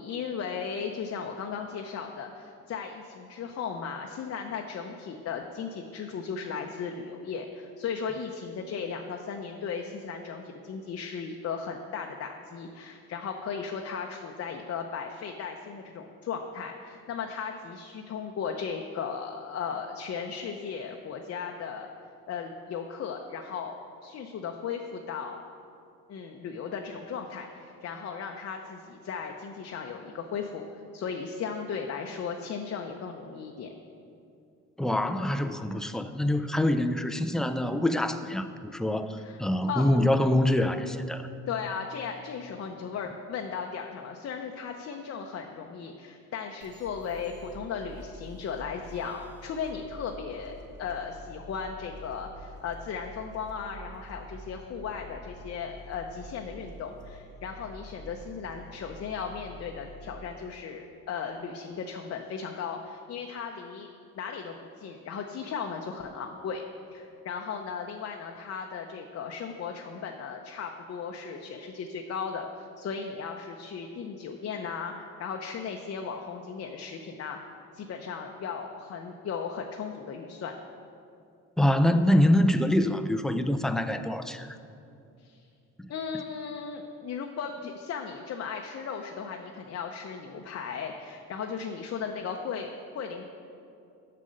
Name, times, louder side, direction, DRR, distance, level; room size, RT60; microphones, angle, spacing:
voice 1, 0.0-21.9 22.3-25.4 26.1-30.7 30.9-33.7 39.2-39.9 41.5-66.6 66.9-77.4 77.7-80.6 85.2-85.4 85.9-93.2, left 6 dB, 50° left, 3 dB, 0.7 m, -36 dB
voice 2, 34.8-41.3 81.6-84.6, left 1 dB, ahead, 8 dB, 0.4 m, -25 dB
sound 1, 46.6-60.1, equal, 35° right, 1.5 m, -47 dB
7.3 x 6.7 x 6.4 m, 2.6 s
cardioid pair, 90°, 30 cm